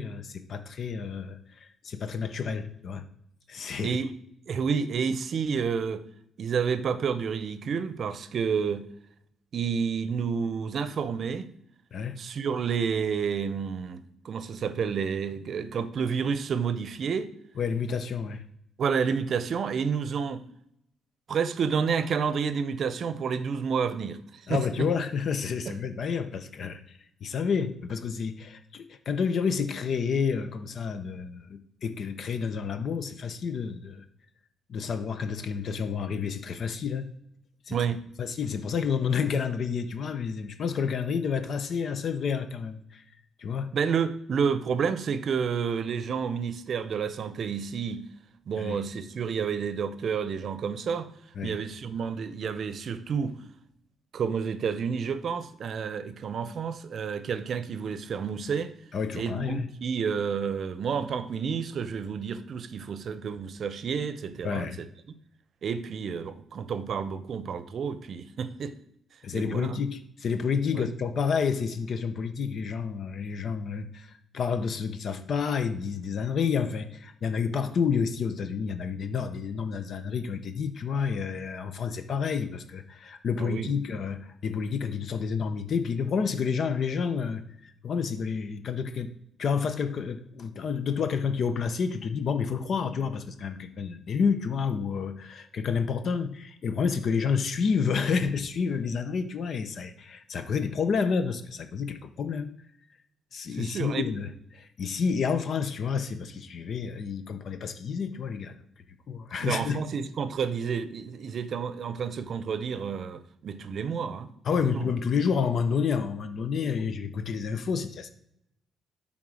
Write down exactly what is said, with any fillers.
heu, c'est pas très, heu, c'est pas très naturel, tu vois? C'est Et et oui et ici, heu, ils avaient pas peur du ridicule parce qu'ils nous informaient Ouais. sur les, mmh, comment ça s'appelle? Les q quand le virus se modifiait Ouais, les mutations, ouais. voilà, les mutations et ils nous ont presque donné un calendrier des mutations pour les douze mois à venir. Ah bah, tu vois? C'est c'est merveilleux parce qu'ils savaient, parce que c'est tu quand un virus est créé, heu, comme ça de et que créé dans un labo, c'est facile de de de savoir quand est-ce que les mutations vont arriver, c'est très facile, hein. C'est très Oui. facile, c'est pour ça qu'ils nous ont donné un calendrier, tu vois? Mais je pense que le calendrier devait être assez assez vrai, hein, quand même, tu vois? Beh, le le problème, c'est que les gens au ministère de la santé ici, bon, heu, Ouais. c'est sûr, il y avait des docteurs, des gens comme ça, mais il y Ouais. avait sûrement des il y avait surtout, comme aux États-Unis, je pense, heu, et comme en France, heu, quelqu'un qui voulait se faire mousser Ah oui, toujours et pareil, donc ouais. qui, heu: «Moi, en tant que ministre, je vais vous dire tout ce qu'il faut sa que vous sachiez et cetera et Ouais. cetera» et puis, heu, bon, quand on parle beaucoup, on parle trop et puis C'est et les voilà. politiques, c'est les politiques, Ouais. c'est toujours pareil, c'est c'est une question politique. Les gens, heu, les gens, heu, parlent de ceux qui savent pas, ils disent des âneries, enfin, il y en a eu partout, lui aussi aux États-Unis, il y en a eu des no des énormes âneries qui ont été dites, tu vois? Et heu, en France, c'est pareil parce que le Ah oui. politique, heu, les politiques, quand ils te sortent des énormités puis le problème, c'est que les gens les gens, heu, le problème, c'est que les quand quelqu'un tu as en face quelque heu, de toi quelqu'un qui est haut placé, tu te dis: «Bon, mais il faut le croire», tu vois? Parce que c'est quand même quelqu'un d'élu, tu vois? Ou, heu, quelqu'un d'important et le problème, c'est que les gens suivent suivent les âneries, tu vois? Et ça ça a causé des problèmes, hein, parce que ça a causé quelques problèmes. C'est C'est sûr ici, et heu, ici et en France, tu vois? C'est parce qu'ils suivaient, heu, ils comprenaient pas ce qu'ils disaient, tu vois, les gars? Donc du coup, Ben, en France, ils se contredisaient, ils ils étaient en en train de se contredire, heu, mais tous les mois, hein, Ah ouais, même quasiment. même tous les jours à un moment donné à un moment donné, et j'ai écouté les infos, c'était ass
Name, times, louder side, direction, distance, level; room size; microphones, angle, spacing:
voice 1, 0.0-3.0 3.5-4.0 11.9-12.2 17.6-18.4 24.5-34.0 34.7-37.1 37.7-37.8 38.2-43.1 43.4-43.7 48.6-48.8 51.4-51.6 58.9-59.7 64.4-64.8 69.2-89.1 89.4-102.5 103.3-108.5 109.1-109.8 114.4-118.1, left 6 dB, 55° left, 0.7 m, -29 dB
voice 2, 4.5-6.0 6.4-8.9 9.5-11.5 12.2-17.3 18.8-20.4 21.3-24.9 25.7-25.8 37.7-38.0 43.7-48.0 48.5-51.1 51.4-53.4 54.1-58.7 59.1-65.2 65.6-68.7 69.3-69.8 70.7-70.9 83.4-83.7 103.5-104.1 109.4-114.9, right 6 dB, 55° right, 0.7 m, -30 dB
8.7 x 3.7 x 6.3 m
cardioid pair, 90°, 0 cm